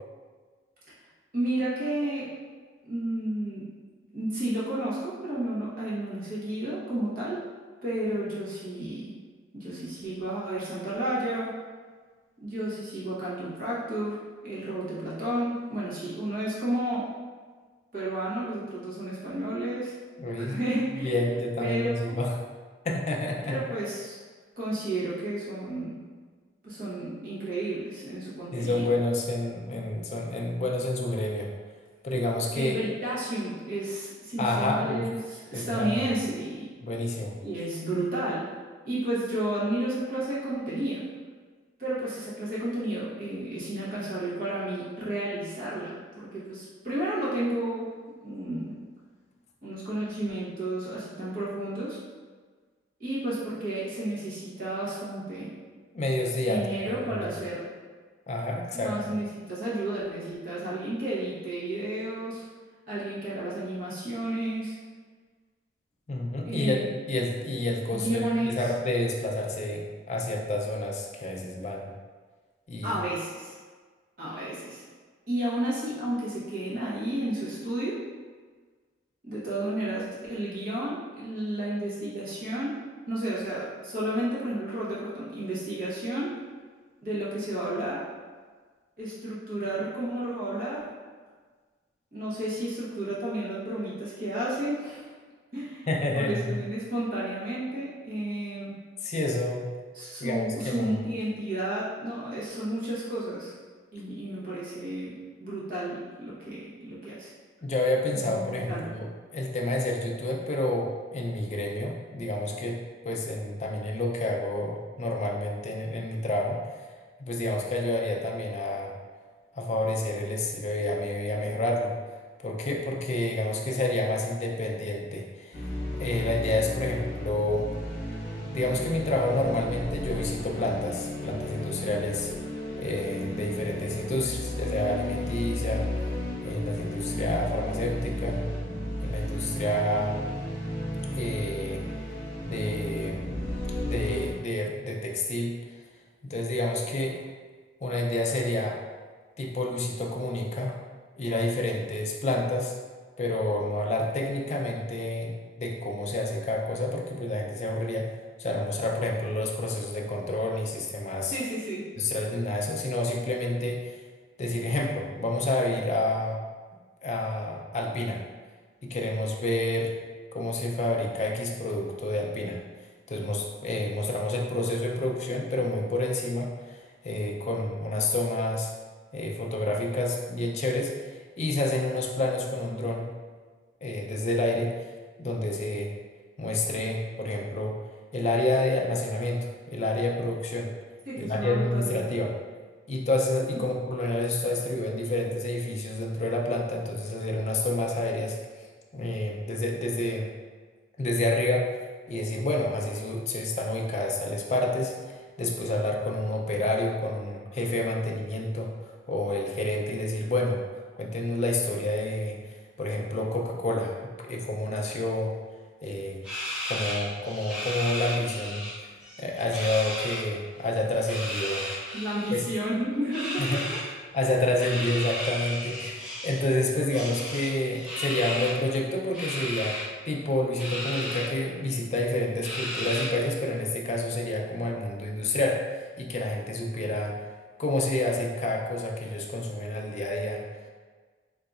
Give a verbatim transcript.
Mira que, mm, sí lo conozco, pero no lo a él no lo he seguido como tal, pero yo sí yo sí sigo a Javier Santolaya, yo sí sigo a Candle Fracture, El Robot de Platón. Bueno, sí, uno es como peruano, los otros dos son españoles, Uy, bien, yo también lo pero sigo. pero, pues, considero que son, pues, son increíbles en su Sí, son contenido. buenos en, en- son en- buenos en su gremio. Pero digamos Eh, que, Veritasium es, si no estoy ajá, mal, uf, es es grande, estadounidense y buenísimo. y es brutal. Y, pues, yo admiro esa clase de contenido, pero, pues, esa clase de contenido, eh, es inalcanzable para mí realizarla, porque, pues, primero no tengo un unos conocimientos así tan profundos y, pues, porque se necesita bastante Medios de arte, dinero para digámoslo. hacer. Ajá, No, si exacto. necesitas ayuda, necesitas alguien que edite videos, alguien que haga las animaciones, Ujú. Y el, eh, y el, y el costo de, desa- guiones, de desplazarse a ciertas zonas que a veces van. a Y veces, a veces. Y aún así, aunque se queden ahí en su estudio, de todas maneras, el guión, la investigación, no sé, o sea, solamente, por ejemplo, el rol de Proton, investigación de lo que se va a hablar, estructurar cómo lo va a hablar, no sé si estructura también las bromitas que hace o le salen espontáneamente, em, sí, eso, digamos su, que su no. identidad, no, es- son muchas cosas y, y me parece brutal lo que, lo que hace. Yo había pensado, por Brutal. ejemplo, el tema de ser youtuber, pero en mi gremio, digamos que pues en- también en lo que hago normalmente en, en mi trabajo, pues digamos que ayudaría también a, a favorecer el estilo de vida mío y a mejorarlo. ¿Por qué? Porque digamos que se haría más independiente. Eh, la idea es, por ejemplo, digamos que mi trabajo normalmente yo visito plantas, plantas industriales eh, de diferentes industrias, ya sea alimenticia, en la industria farmacéutica, en la industria eh, de, de, de- de textil. Entonces digamos que una idea sería tipo Luisito Comunica, ir a diferentes plantas, pero no hablar técnicamente de cómo se hace cada cosa, porque pues la gente se aburriría. O sea, no mostrar, por ejemplo, los procesos de control ni sistemas Sí, sí, sí. industriales ni nada de eso, sino simplemente decir, ejemplo, vamos a ir a, a Alpina y queremos ver cómo se fabrica X producto de Alpina. Entonces mos- eh, mostramos el proceso de producción, pero muy por encima, eh, con unas tomas eh, fotográficas bien chéveres y se hacen unos planos con un dron eh, desde el aire donde se muestre, por ejemplo, el área de almacenamiento, el área de producción, Sí, que el es una área ruta de... administrativa. Y, todas esas- y como por lo general eso está distribuido en diferentes edificios dentro de la planta, entonces hacer unas tomas aéreas eh, desde, desde, desde arriba y decir, bueno, así se, se están ubicadas tales partes, después hablar con un operario, con un jefe de mantenimiento o el gerente y decir, bueno, cuéntenos la historia de, por ejemplo, Coca-Cola, eh, cómo nació, eh, cómo, cómo, cómo la ambición eh, ha llevado que haya trascendido, La pues ambición. haya trascendido exactamente. Entonces, pues digamos que sería un buen proyecto porque sería tipo Luisito Comunica que visita diferentes culturas y países, pero en este caso sería como el mundo industrial y que la gente supiera cómo se hace cada cosa que ellos consumen al día a día.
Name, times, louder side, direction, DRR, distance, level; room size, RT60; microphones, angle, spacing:
voice 1, 1.3-2.3 2.8-3.7 4.1-7.4 7.8-9.1 9.5-11.5 12.4-14.2 14.4-17.1 17.9-19.9 20.4-21.1 21.6-22.2 23.4-24.2 24.6-26.0 26.6-28.8 32.5-36.7 37.4-38.5 38.8-41.1 41.8-47.9 48.2-48.7 49.6-52.0 53.0-55.5 56.4-57.6 58.7-62.5 62.9-64.7 66.4-66.9 67.9-68.6 72.8-73.6 74.2-74.8 75.3-78.0 79.2-82.7 83.1-86.3 87.0-88.0 89.0-90.8 92.1-95.1 95.5-95.9 96.1-98.7 99.9-103.5 103.9-105.1 105.4-107.3 108.1-108.8 161.3-161.8 191.1-192.1 193.5-193.6 221.9-223.9 224.7-224.8, right 1 dB, 50° right, -8 dB, 1.0 m, -32 dB
voice 2, 20.2-20.6 21.0-22.3 22.8-23.6 28.5-31.5 32.0-32.8 34.4-35.0 35.5-36.0 36.8-37.4 55.9-56.6 57.0-57.3 58.3-58.9 66.1-71.9 72.7-73.0 95.9-96.6 99.0-99.7 100.2-101.0 107.6-112.8 113.0-116.6 117.2-118.9 119.5-121.9 122.4-125.7 126.0-127.7 128.5-132.3 132.8-135.9 136.4-138.4 139.0-140.3 141.1-141.8 142.4-143.3 143.8-145.5 146.3-147.2 147.8-148.8 149.4-150.7 151.2-152.7 153.2-155.3 155.6-158.1 158.4-161.4 162.0-164.0 164.4-166.4 167.0-168.2 168.8-169.9 170.3-172.6 173.1-178.7 179.1-183.1 183.8-184.7 185.2-185.9 186.4-187.8 188.1-190.7 191.2-192.3 192.9-198.4 198.9-200.3 201.0-201.7 202.1-208.7 209.1-210.6 211.0-212.5 212.8-215.3 215.8-216.2 216.7-221.7 222.3-222.4 223.4-223.7 224.1-229.8 230.1-237.2 237.6-240.4, left 1 dB, 35° left, 0 dB, 0.4 m, -29 dB
sound 1, 125.5-144.3, left 1 dB, 55° left, 0.7 m, -33 dB
sound 2, 216.2-218.7 219.0-220.2 221.0-222.3 223.1-223.9 224.6-226.5 226.9-228.6 229.1-229.9 230.6-231.3 231.7-231.8 232.4-233.3, left 1 dB, 5° right, 0.6 m, -34 dB
3.8 x 2.7 x 2.4 m, 1.5 s
head